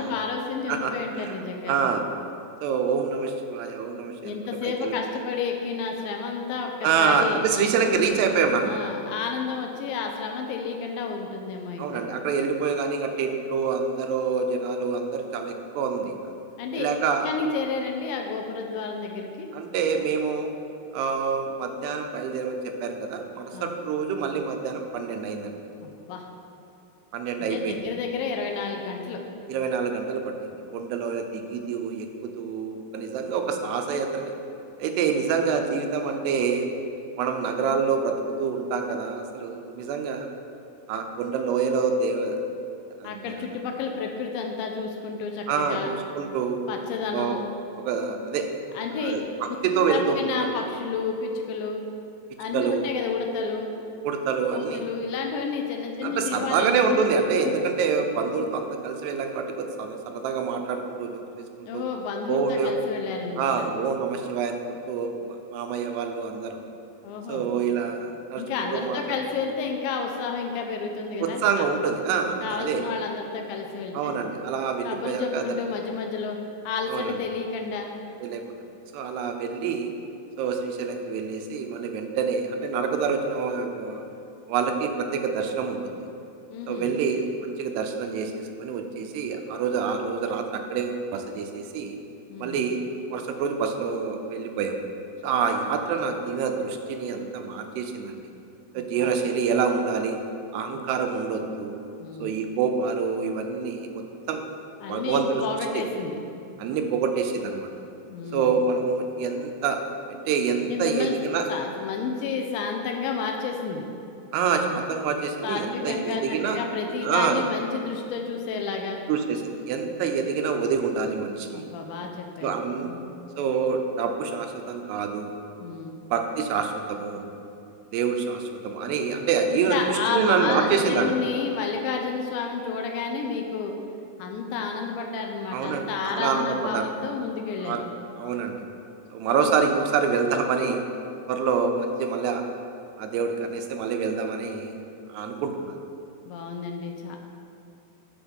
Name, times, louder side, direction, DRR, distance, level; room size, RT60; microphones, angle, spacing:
voice 1, 0.0-1.8 4.2-7.4 8.7-12.0 16.6-16.9 17.2-19.5 23.5-23.7 25.8-26.3 27.4-29.2 43.0-45.9 46.7-47.4 48.7-49.1 49.7-51.8 52.4-53.7 54.5-57.1 57.4-57.7 61.7-63.7 67.0-67.5 68.4-71.7 72.4-74.1 74.8-76.4 76.6-77.9 86.5-86.9 92.3-92.6 98.7-99.1 102.0-102.3 104.8-106.2 108.0-108.5 110.7-111.1 111.5-113.8 115.4-119.0 121.5-122.5 122.8-123.1 125.6-126.0 129.5-133.7 134.2-137.8 146.3-147.2, left 5 dB, 85° left, 2 dB, 2.0 m, -31 dB
voice 2, 0.7-2.0 2.6-4.4 4.6-5.1 6.8-8.8 11.8-16.1 16.7-17.3 19.5-20.5 20.9-25.5 27.1-27.8 29.5-34.3 34.8-36.7 37.2-40.3 40.9-42.4 43.0-43.4 45.5-46.6 47.1-48.5 49.0-50.5 52.5-52.9 54.0-54.8 56.0-61.8 62.3-62.7 63.4-66.6 67.3-68.4 68.7-69.0 71.2-72.9 73.9-75.6 76.9-77.2 78.2-78.6 78.9-79.9 80.4-84.0 84.5-86.1 86.7-92.0 92.4-92.8 93.1-94.8 95.2-98.2 98.7-100.2 100.5-101.7 102.2-104.4 104.9-105.4 106.6-107.7 108.3-109.8 110.1-111.5 114.3-116.6 116.9-117.4 119.1-121.6 122.4-122.9 123.4-125.3 126.1-127.2 127.9-131.1 135.5-136.9 137.6-137.8 138.2-138.6 139.1-140.8 141.3-142.4 143.0-144.7 145.1-145.8, right 5 dB, 80° right, 5 dB, 2.7 m, -26 dB
12.0 x 4.5 x 5.3 m, 2.7 s
omnidirectional pair, 4.9 m